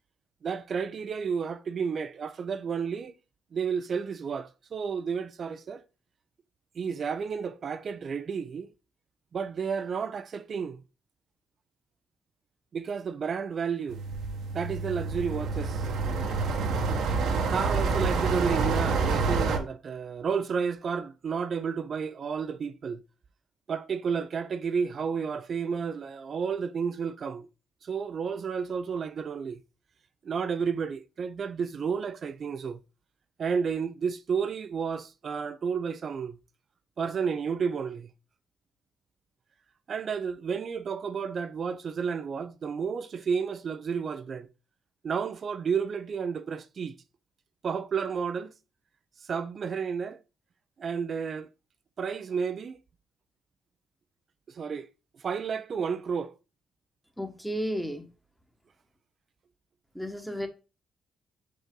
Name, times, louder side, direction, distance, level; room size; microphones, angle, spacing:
voice 1, 0.4-3.1 3.5-5.8 6.8-8.7 9.3-10.8 12.7-14.0 14.5-15.9 17.5-23.0 23.7-27.5 27.8-29.6 30.2-32.8 33.4-36.4 37.0-38.1 39.9-44.5 45.0-46.9 47.6-48.5 49.2-50.2 50.8-51.5 52.0-52.8 54.5-54.9 55.2-56.4, right 6 dB, 50° right, 0.5 m, -31 dB
sound 1, 13.9-19.6, right 4 dB, 75° right, 1.2 m, -28 dB
voice 2, 57.2-58.0 59.9-60.5, equal, ahead, 1.3 m, -32 dB
6.2 x 5.4 x 3.7 m
cardioid pair, 90°, 0 cm